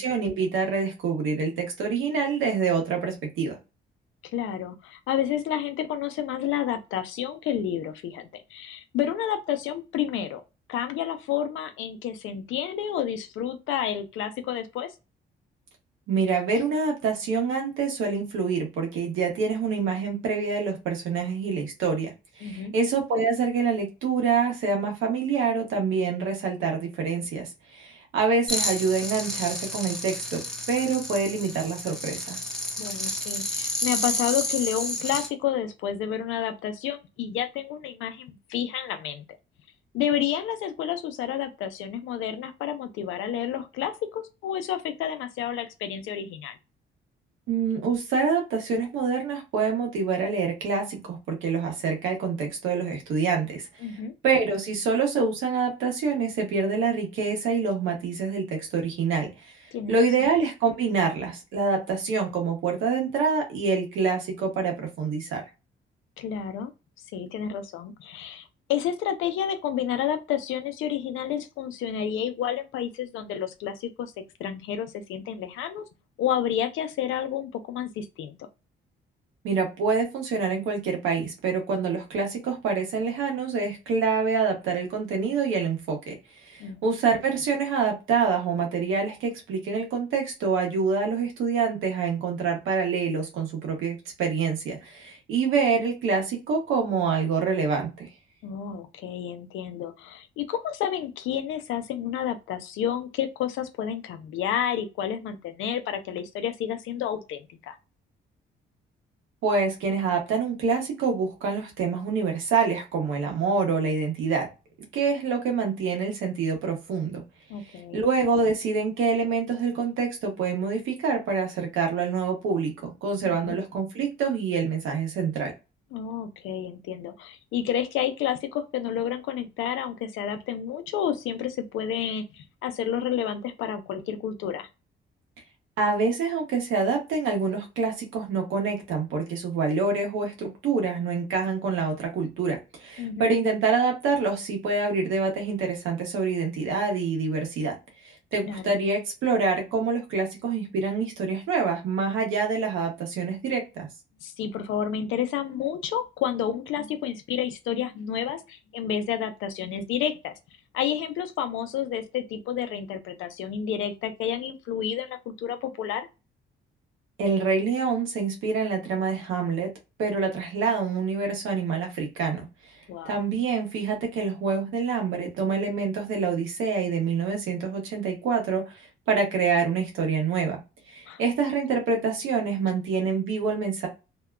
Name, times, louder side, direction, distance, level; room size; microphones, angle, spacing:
voice 1, 0.0-3.6 16.1-22.1 22.4-30.4 30.7-32.4 47.5-53.7 54.2-59.5 59.9-65.4 79.4-86.1 86.5-98.1 109.4-114.5 114.9-117.2 117.9-125.5 135.8-147.8 148.0-153.9 167.2-169.7 170.0-172.5 173.0-178.7 179.1-180.6 180.9-183.9, right 5 dB, 85° right, 1.1 m, -26 dB
voice 2, 4.3-10.4 10.7-14.9 22.4-22.7 32.8-39.3 39.9-46.5 53.8-54.1 59.7-59.9 66.2-66.7 67.1-75.8 76.2-78.4 86.6-86.8 98.4-107.8 117.5-118.0 123.2-123.5 125.9-134.7 143.0-143.3 148.4-148.7 154.2-160.3 160.7-166.1 172.9-173.2 181.1-181.2, left 9 dB, 90° left, 0.5 m, -30 dB
sound 1, 28.5-35.3, left 1 dB, ahead, 0.8 m, -31 dB
2.8 x 2.1 x 2.2 m
cardioid pair, 90°, 20 cm